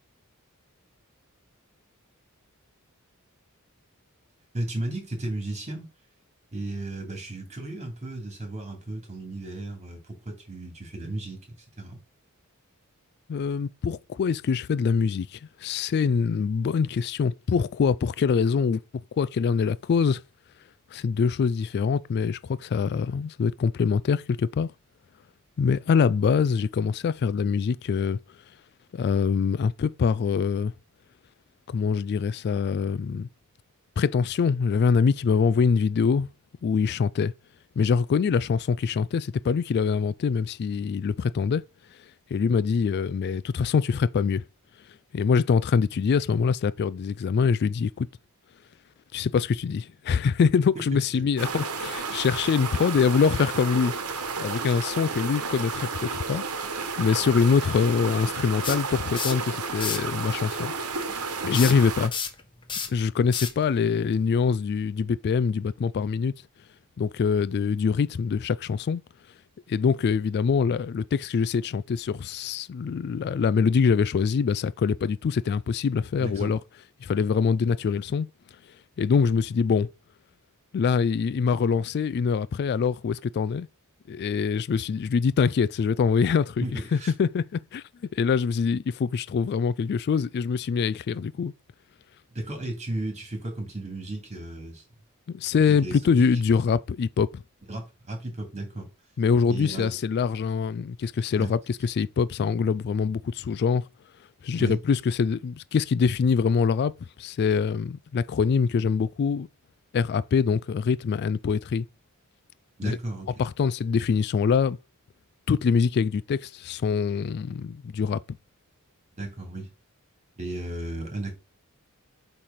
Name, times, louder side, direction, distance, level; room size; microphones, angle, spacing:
voice 1, 4.5-5.9 6.5-11.5 11.8-12.0 50.7-50.8 76.2-76.6 86.6-87.1 92.3-94.8 95.6-96.3 97.7-98.9 99.5-99.9 101.4-101.5 104.6-104.8 112.8-113.4 119.1-119.7 120.4-121.3, right 2 dB, 30° right, 2.8 m, -34 dB
voice 2, 13.3-18.8 19.1-20.2 20.9-24.7 25.6-28.2 28.9-30.7 31.7-33.3 34.0-36.3 36.6-37.3 37.8-41.6 41.9-42.0 42.3-44.4 44.9-48.1 49.1-60.7 61.1-62.1 62.9-66.3 67.0-69.0 69.7-76.6 77.0-78.3 79.0-79.9 80.7-83.7 84.1-87.8 88.1-91.5 95.3-97.4 99.2-103.9 104.4-109.5 109.9-111.9 112.8-113.0 113.4-114.8 115.5-118.2, left 6 dB, 50° left, 0.3 m, -24 dB
sound 1, 51.4-62.1, right 4 dB, 85° right, 1.3 m, -32 dB
sound 2, 58.6-59.4 59.8-60.1 61.5-64.6, left 6 dB, 20° left, 1.2 m, -32 dB
8.5 x 3.3 x 5.8 m
head